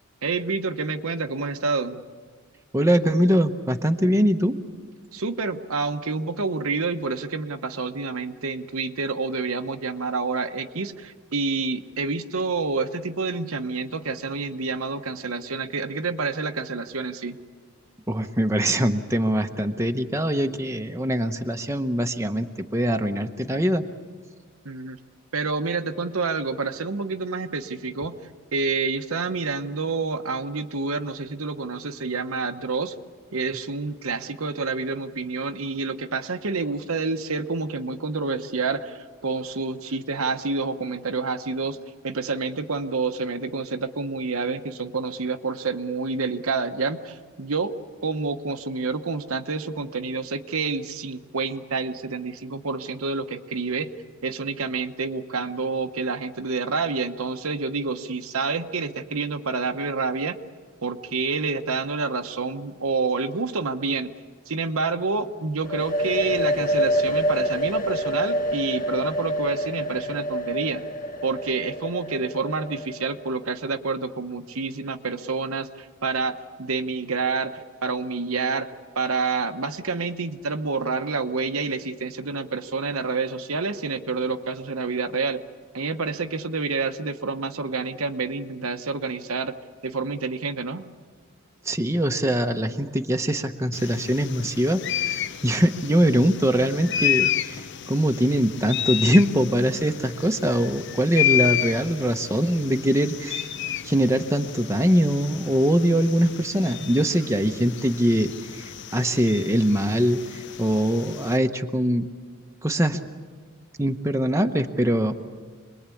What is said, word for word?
Hey, Víctor, ¿qué me cuenta? ¿Cómo has estado? Hola Camilo, bastante bien, ¿y tú? Súper, aunque un poco aburrido y por eso es que me la he pasado últimamente en Twitter o deberíamos llamar ahora X y he visto este tipo de linchamiento que hacen hoy en día llamado cancelación. ¿A qué- a ti qué te parece la cancelación en sí? Uy, me parece un tema bastante delicado, ya que una cancelación básicamente puede arruinarte la vida. Mm, Pero mira, te cuento algo, para ser un poquito más específico, eh, yo estaba mirando a un youtuber, no sé si tú lo conoces, se llama Dross, es un clásico de toda la vida en mi opinión, y lo que pasa es que le gusta a él ser como que muy controversial con sus chistes ácidos o comentarios ácidos, especialmente cuando se mete con ciertas comunidades que son conocidas por ser muy delicadas, ¿ya? Yo, como consumidor constante de su contenido, sé que el cincuenta, el setenta y cinco por ciento de lo que escribe es únicamente buscando que la gente le dé rabia. Entonces, yo digo, si sabes que le está escribiendo para darle rabia, ¿por qué le está dando la razón o el gusto más bien? Sin embargo, yo creo que la cancelación me parece a mí en lo personal, y perdona por lo que voy a decir, me parece una tontería porque es como que de forma artificial colocarse de acuerdo con muchísimas personas para demigrar, para humillar, para básicamente intentar borrar la huella y la existencia de una persona en las redes sociales y en el peor de los casos en la vida real. A mí me parece que eso debería darse de forma más orgánica en vez de intentarse organizar de forma inteligente, ¿no? Sí, o sea, la gente que hace esas cancelaciones masivas, yo, yo me pregunto realmente cómo tienen tanto tiempo para hacer estas cosas o cuál es la real razón de querer generar tanto daño o odio a algunas personas. Yo sé que hay gente que hace el mal o ha hecho con cosas imperdonables, pero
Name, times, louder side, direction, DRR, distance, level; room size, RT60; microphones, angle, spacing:
voice 1, 0.2-2.0 5.1-17.4 24.6-25.0 25.3-28.2 28.5-32.9 33.3-41.8 42.0-47.7 48.0-53.9 54.2-60.4 60.8-64.1 64.5-70.8 71.2-78.7 78.9-85.4 85.7-89.5 89.8-90.9, right 4 dB, 75° right, 7 dB, 1.0 m, -28 dB
voice 2, 2.7-4.6 18.1-23.8 91.6-103.5 103.8-112.1 112.6-113.1 113.8-115.2, equal, 15° right, 5 dB, 0.9 m, -22 dB
sound 1, 65.6-73.3, equal, 40° left, 1.5 m, -27 dB
Short Toed Eagle call., 93.7-111.4, left 11 dB, 55° left, 0.7 m, -31 dB
26.0 x 21.5 x 8.5 m, 1.6 s
head